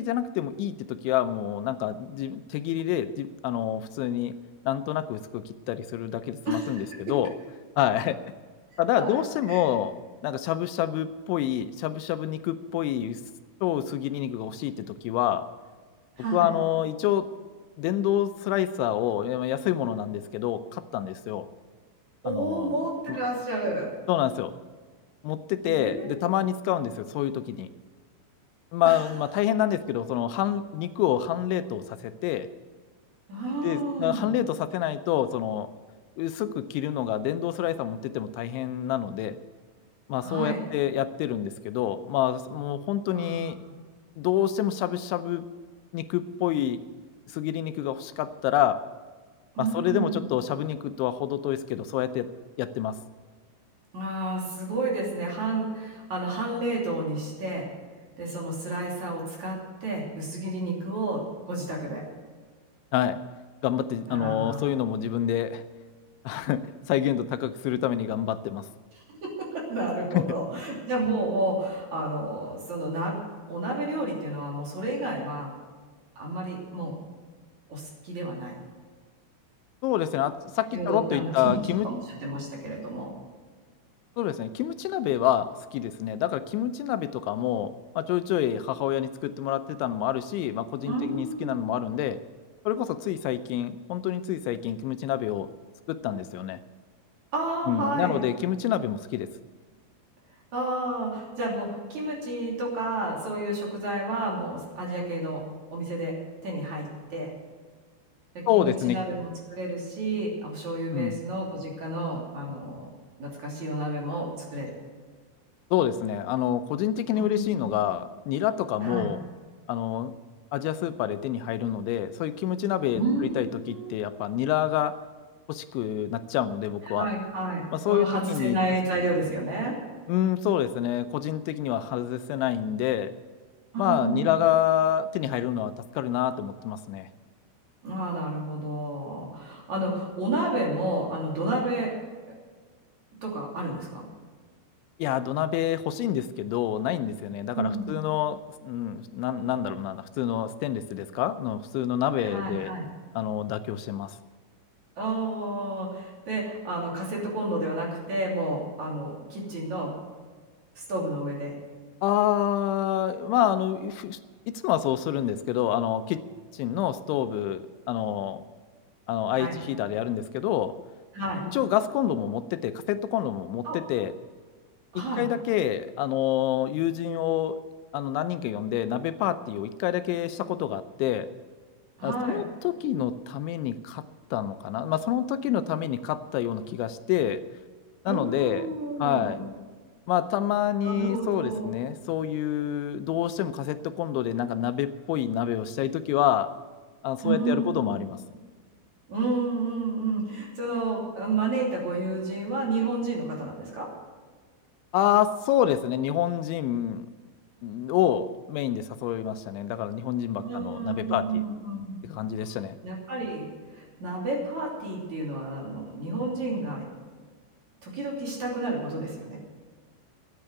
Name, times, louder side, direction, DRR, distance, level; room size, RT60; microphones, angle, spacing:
voice 1, 0.0-4.3 4.7-7.3 7.8-8.2 8.8-13.2 13.6-15.5 16.3-17.3 17.8-21.5 22.3-22.7 23.1-23.2 24.1-24.5 25.2-27.7 28.7-32.5 33.6-35.7 36.2-39.4 40.1-43.6 44.2-45.5 45.9-46.8 47.3-48.8 49.6-52.3 52.6-53.0 62.9-63.2 63.6-65.6 66.3-66.6 66.9-68.7 70.1-70.2 79.8-81.9 84.2-92.2 92.7-95.5 95.9-96.6 97.7-99.3 108.5-109.0 110.9-111.2 115.7-119.2 119.7-120.1 120.5-125.0 125.5-127.1 127.7-128.6 130.1-133.1 133.8-137.1 145.0-152.7 153.2-154.2 162.0-164.2 164.5-166.2 166.5-168.4 169.1-170.8 171.5-174.1 175.0-177.6 177.9-181.3 182.0-184.0 184.3-187.4 188.1-189.4 190.1-196.5 197.0-198.2 204.9-207.1 207.6-211.4 212.0-212.8, left 11 dB, 85° left, 11 dB, 3.1 m, -27 dB
voice 2, 6.5-7.1 8.7-9.2 9.5-9.6 16.2-16.5 22.2-23.9 25.7-26.1 28.8-29.0 33.3-34.3 40.2-40.6 43.0-43.6 49.5-50.3 53.9-57.7 58.2-62.0 64.1-64.7 69.2-73.2 73.5-75.5 76.2-77.0 77.7-78.6 80.7-81.6 81.8-83.1 90.9-91.6 97.3-98.2 100.5-105.4 105.7-106.2 106.4-107.3 108.3-112.9 113.2-114.7 117.2-117.7 118.8-119.1 122.9-123.9 126.9-129.8 133.7-134.4 137.8-141.9 143.2-144.1 147.5-147.9 152.2-152.9 155.0-159.9 160.8-161.6 169.3-169.5 171.1-171.4 173.6-173.8 174.9-175.3 182.0-182.5 188.1-189.4 190.8-191.7 197.2-198.0 199.1-203.9 210.4-212.0 212.5-212.6 212.8-216.9 217.8-219.4, right 2 dB, 45° right, -2 dB, 3.9 m, -30 dB
13.5 x 9.7 x 8.3 m, 1.5 s
omnidirectional pair, 5.3 m